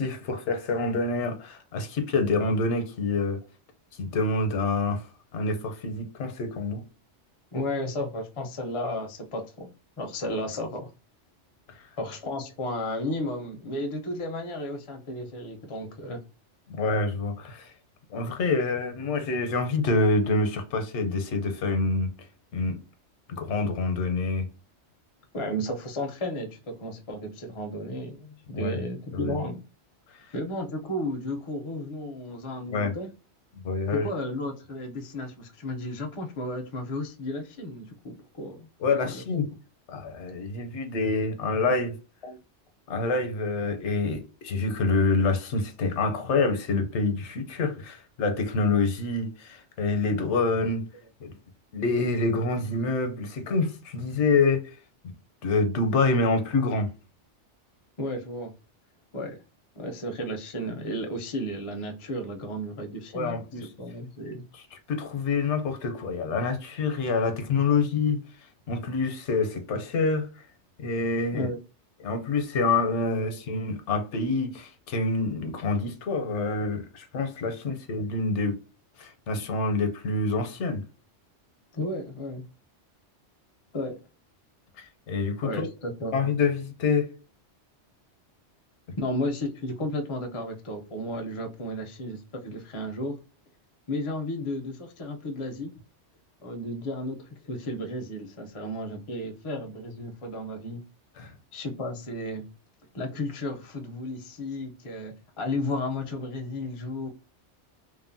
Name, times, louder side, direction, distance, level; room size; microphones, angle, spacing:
voice 1, 0.0-3.4 4.0-5.0 5.3-6.8 16.7-17.7 18.1-22.1 22.5-22.8 23.3-24.4 28.5-28.8 29.1-29.4 32.7-32.9 33.6-34.1 38.8-39.5 39.9-42.0 42.9-50.9 51.2-51.3 51.7-54.6 55.0-55.1 55.4-56.9 63.1-63.7 64.7-68.2 68.7-70.3 70.8-71.5 72.0-78.6 79.0-80.8 84.8-85.7 86.1-87.1 101.2-101.3, left 3 dB, 80° left, 0.9 m, -26 dB
voice 2, 7.5-10.9 12.0-16.2 25.3-29.6 30.3-33.1 33.9-38.7 39.0-39.2 42.2-42.4 58.0-58.5 59.1-59.4 59.8-64.4 67.7-67.8 71.3-71.6 73.2-73.4 81.7-82.4 83.7-84.0 85.4-86.2 89.0-93.2 93.9-95.7 96.4-100.8 101.5-102.5 102.9-107.1, left 1 dB, 40° left, 0.4 m, -33 dB
3.1 x 2.1 x 2.5 m
omnidirectional pair, 1.2 m